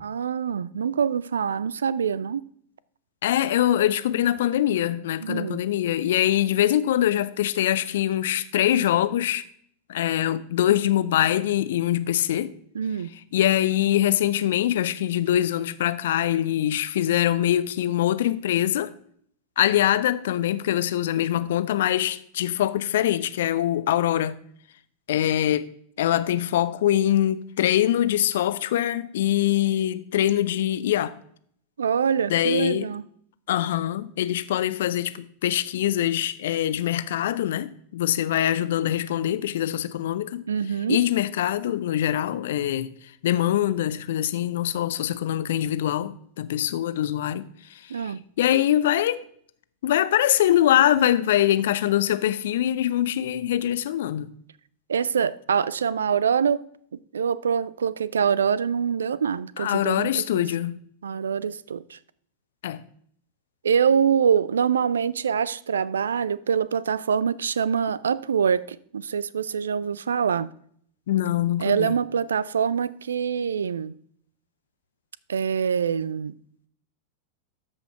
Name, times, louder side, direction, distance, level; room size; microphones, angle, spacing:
voice 1, 0.0-2.4 5.2-5.6 12.7-13.1 31.8-33.0 40.5-41.0 47.9-48.2 54.9-56.6 57.1-60.5 61.0-62.0 63.6-70.5 71.6-73.9 75.3-76.3, right 7 dB, 70° right, 0.3 m, -25 dB
voice 2, 3.2-9.4 9.9-12.5 13.3-18.9 19.6-24.4 25.1-25.7 26.0-31.1 32.3-32.9 33.5-40.4 40.9-42.9 43.2-47.4 47.7-49.2 49.8-54.3 59.6-60.8 62.6-62.8 71.1-71.9, left 12 dB, 60° left, 0.5 m, -23 dB
13.0 x 5.3 x 3.5 m
figure-of-eight pair, 90°, 0 cm